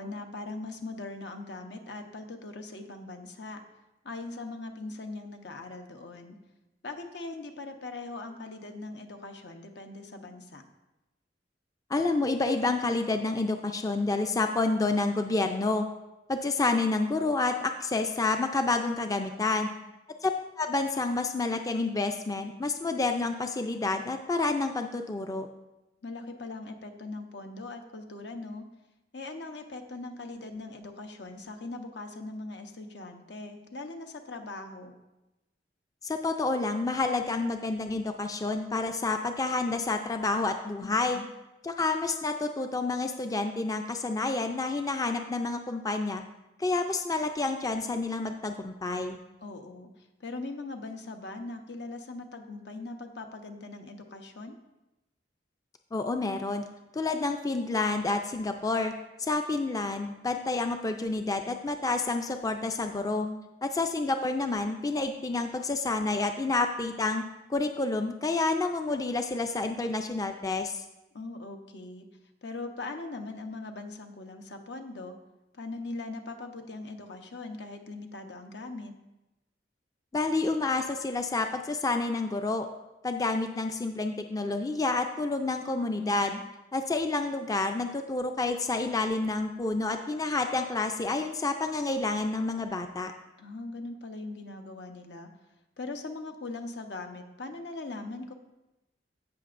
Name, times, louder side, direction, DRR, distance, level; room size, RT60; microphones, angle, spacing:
voice 1, 0.0-3.6 4.0-6.4 6.8-10.6 19.3-19.7 26.0-28.6 29.1-34.9 40.8-41.3 49.4-49.9 50.2-54.6 63.1-63.5 71.1-72.1 72.4-75.2 75.6-78.9 86.0-86.4 93.4-95.3 95.8-98.3, left 2 dB, 75° left, 5 dB, 0.9 m, -40 dB
voice 2, 11.9-15.9 16.3-19.7 20.2-20.3 20.6-25.5 36.0-41.2 41.6-46.2 46.6-49.2 55.9-56.6 56.9-58.9 59.2-63.3 63.6-67.2 67.5-70.8 80.1-82.7 83.0-86.3 86.7-93.1, left 3 dB, 20° left, 6 dB, 0.4 m, -29 dB
16.0 x 5.9 x 2.5 m, 0.97 s
head